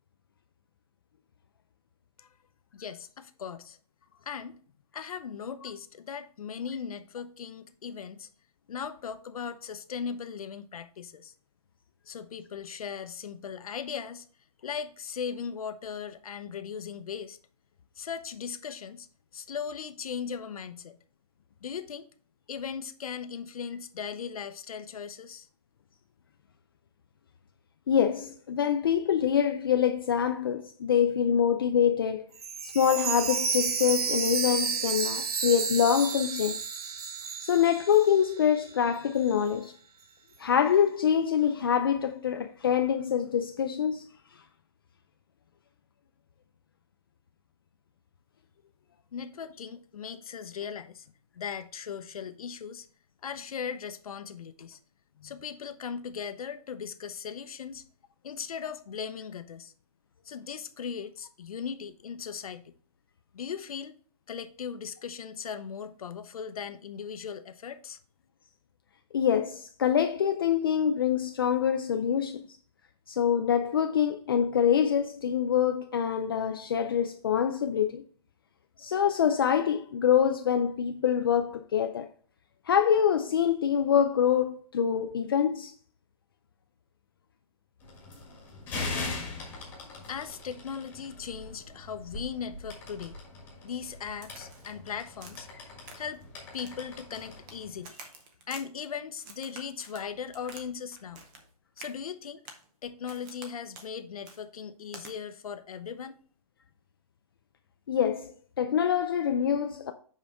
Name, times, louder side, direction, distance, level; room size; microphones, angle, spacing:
voice 1, 2.7-3.8 4.2-4.6 4.9-8.3 8.7-11.3 12.1-14.3 14.6-17.4 18.0-19.1 19.3-21.0 21.6-22.1 22.5-25.5 49.1-52.9 53.2-54.8 55.2-57.8 58.2-59.7 60.2-62.7 63.3-63.9 64.3-68.0 90.1-93.2 93.6-95.5 96.0-96.2 96.5-98.2 98.5-101.2 101.8-102.4 102.8-106.2, left 7 dB, 65° left, 0.9 m, -38 dB
voice 2, 27.9-32.3 32.6-36.6 37.4-39.7 40.4-44.1 69.1-72.6 73.1-78.0 78.8-82.1 82.7-85.7 107.9-108.3 108.6-109.9, left 8 dB, 35° left, 0.4 m, -25 dB
Chime, 32.3-38.3 38.6-38.7 39.3-39.4, right 5 dB, 75° right, 1.2 m, -31 dB
sound 1, 87.8-97.8, left 3 dB, 10° left, 1.6 m, -41 dB
Crack, 94.2-94.8 95.2-95.5 95.9-96.2 96.5-97.6 97.8-98.6 99.2-100.7 100.9-101.5 101.8-102.0 102.5-102.7 103.1-103.5 103.7-103.9 104.3-104.4 104.9-105.1, right 4 dB, 15° right, 0.7 m, -48 dB
7.5 x 5.1 x 3.4 m
hypercardioid pair, 175°, 20 cm